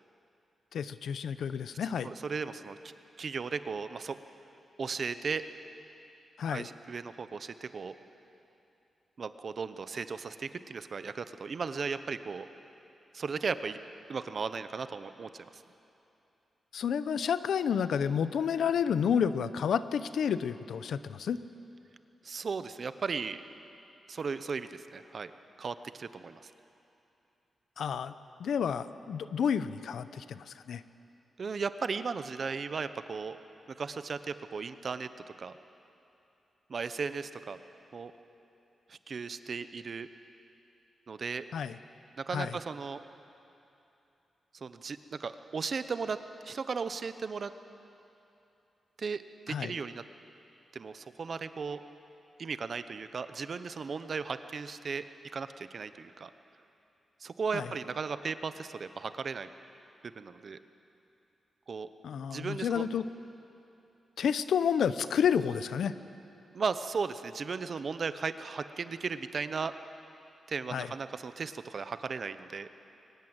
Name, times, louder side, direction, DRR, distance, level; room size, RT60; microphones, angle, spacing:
voice 1, 0.7-2.1 6.4-6.7 16.7-21.4 27.8-28.1 28.4-30.8 41.5-41.8 42.3-42.5 49.5-49.7 57.5-57.7 62.0-63.1 64.2-65.9 70.7-70.9, left 7 dB, 80° left, 13 dB, 0.7 m, -30 dB
voice 2, 2.0-2.9 3.2-4.2 4.8-5.4 6.5-8.0 9.2-12.5 13.1-13.8 14.1-15.6 22.2-23.4 24.1-25.3 25.6-26.5 31.4-33.4 33.8-35.1 35.4-35.6 36.7-37.6 37.9-38.1 38.9-40.1 41.1-41.5 42.2-43.0 44.6-46.2 46.4-47.5 49.0-50.0 50.7-51.8 52.4-55.1 55.3-56.3 57.2-59.5 60.0-60.6 61.7-61.9 62.3-62.9 66.5-69.7 70.5-72.7, right 5 dB, 40° right, 12 dB, 0.7 m, -36 dB
23.0 x 19.5 x 7.9 m, 2.9 s
wide cardioid pair, 180°, 0 cm